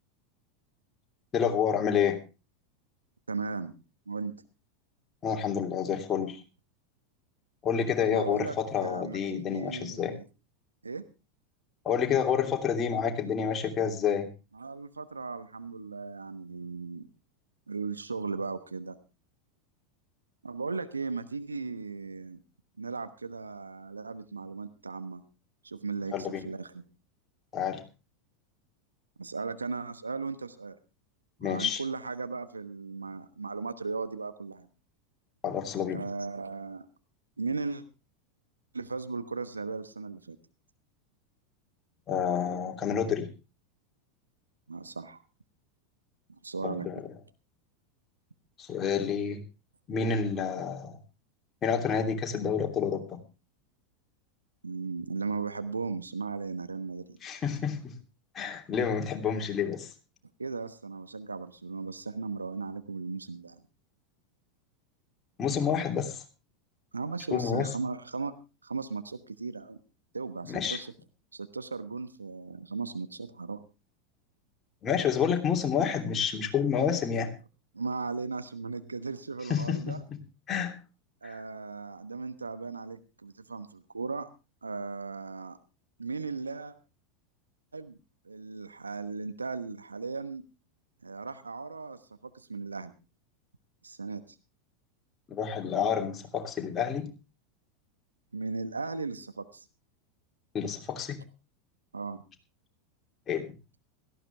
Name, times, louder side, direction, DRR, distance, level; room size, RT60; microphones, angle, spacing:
voice 1, 1.3-2.2 5.2-6.4 7.6-10.1 11.8-14.3 26.1-26.4 27.5-27.8 31.4-31.8 35.4-36.0 42.1-43.3 46.6-47.0 48.6-49.4 49.9-51.0 51.6-53.2 57.2-57.9 58.3-59.9 65.4-66.2 67.3-67.7 70.4-70.8 74.8-77.3 79.5-80.2 80.5-80.7 81.2-81.4 95.3-97.1 100.5-101.2 103.3-103.5, left 7 dB, 30° left, 3 dB, 3.0 m, -29 dB
voice 2, 3.3-3.7 4.1-4.3 8.1-10.2 10.8-11.0 14.5-17.1 17.7-19.0 20.4-22.4 22.8-25.2 25.6-26.1 26.4-26.8 29.2-30.8 31.4-34.7 35.9-36.9 37.4-37.8 38.7-40.4 44.7-45.2 46.3-46.9 54.6-57.2 60.4-63.5 66.9-68.3 68.6-69.8 70.1-70.9 71.3-73.6 77.7-80.0 81.2-84.3 84.6-85.6 86.0-86.7 87.7-88.0 88.2-90.4 91.0-92.9 93.8-94.4 98.3-99.6 101.9-102.2, right 4 dB, 90° right, 11 dB, 1.1 m, -36 dB
17.5 x 14.0 x 3.4 m, 0.30 s
figure-of-eight pair, 90°, 0 cm